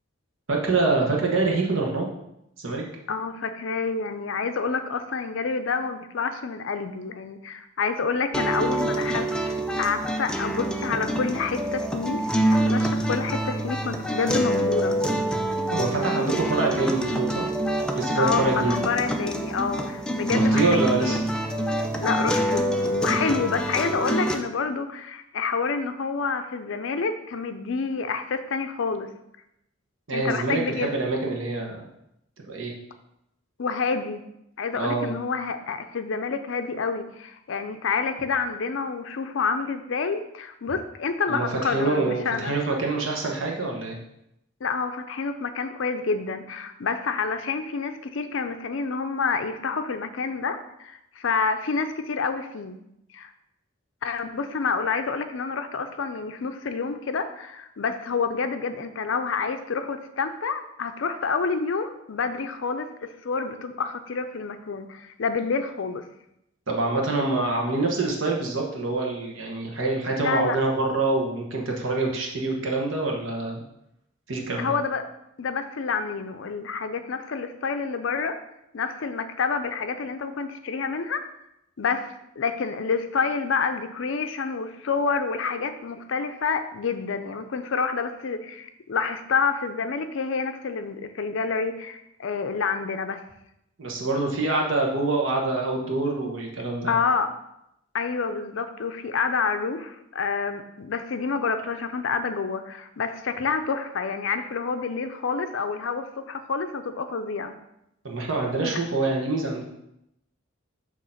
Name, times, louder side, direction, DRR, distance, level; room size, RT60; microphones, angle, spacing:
voice 1, 0.5-2.1 2.6-2.8 15.7-17.5 17.9-18.7 20.3-21.2 30.1-31.8 32.5-32.7 34.7-35.1 41.3-44.0 66.7-73.6 74.3-74.7 93.8-96.9 108.0-109.6, right 3 dB, 75° right, 0 dB, 1.2 m, -25 dB
voice 2, 3.1-9.3 9.8-12.2 12.5-15.0 18.2-21.2 22.0-29.1 30.1-31.0 33.6-34.2 34.6-42.5 44.6-52.8 53.1-53.3 54.0-66.0 70.2-70.6 74.6-75.0 75.4-78.4 78.7-81.2 81.8-82.1 82.4-93.2 96.9-97.3 97.9-107.5 108.6-108.8, left 5 dB, 70° left, 8 dB, 0.5 m, -28 dB
sound 1, 8.3-24.4, right 1 dB, 5° left, 0.3 m, -26 dB
6.5 x 3.0 x 5.7 m, 0.81 s
head